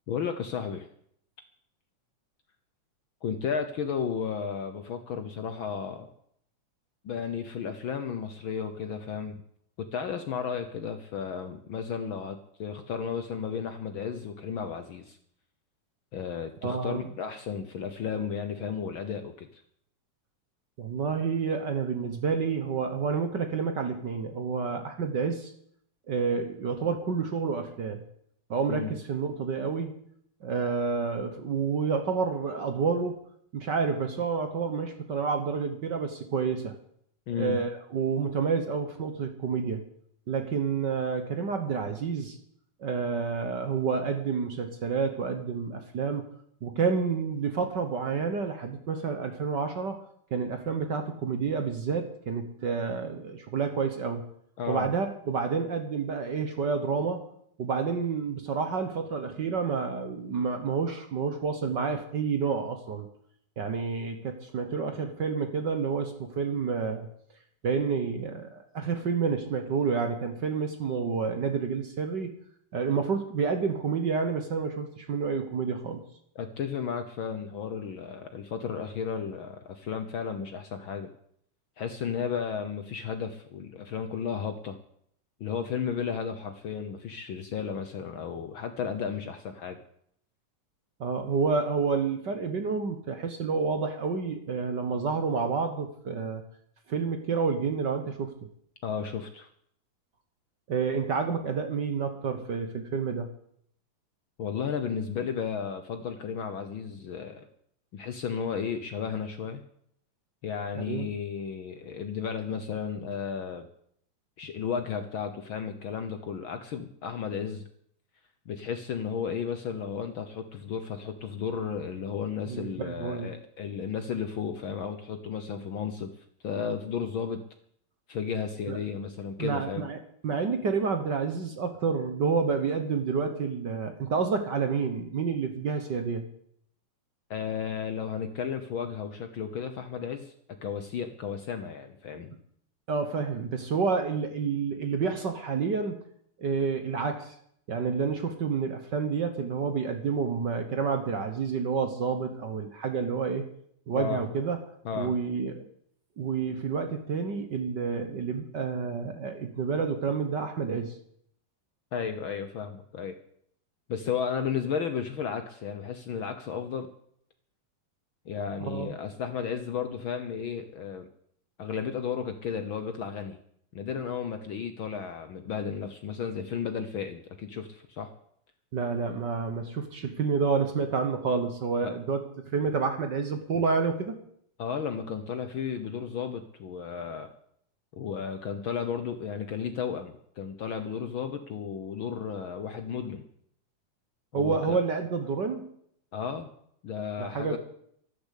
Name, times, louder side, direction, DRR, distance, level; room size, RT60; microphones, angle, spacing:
voice 1, 0.1-0.9 3.2-6.1 7.0-9.4 9.9-15.2 16.1-19.6 28.7-28.9 37.3-37.6 54.6-54.9 76.3-81.1 81.8-84.8 85.4-89.8 98.8-99.5 104.4-107.5 107.9-109.6 110.4-113.7 114.4-117.6 118.5-126.1 126.4-127.4 128.1-129.8 137.3-140.3 140.6-142.3 153.9-154.2 154.8-155.1 161.9-163.1 163.9-166.9 168.2-171.1 171.6-173.4 173.7-178.1 181.8-181.9 184.6-187.3 187.9-193.2 194.3-194.8 196.1-196.5 196.8-197.6, left 7 dB, 80° left, 8 dB, 1.1 m, -33 dB
voice 2, 16.6-17.1 20.8-25.5 26.1-28.0 28.5-29.9 30.4-33.2 33.5-36.7 37.3-39.8 40.3-42.4 42.8-46.3 46.6-50.0 50.3-54.3 54.7-57.2 57.6-63.1 63.6-67.1 67.6-72.3 72.7-76.0 86.0-86.1 91.0-96.4 96.9-98.3 100.7-103.3 110.7-111.1 122.5-123.4 128.7-128.8 129.4-136.3 142.9-146.0 146.4-147.3 147.7-153.5 153.9-154.6 155.0-155.6 156.2-160.9 168.7-168.9 178.7-184.2 194.3-195.7 197.2-197.6, right 5 dB, 60° right, 7 dB, 1.1 m, -29 dB
12.0 x 12.0 x 8.4 m, 0.68 s
omnidirectional pair, 3.6 m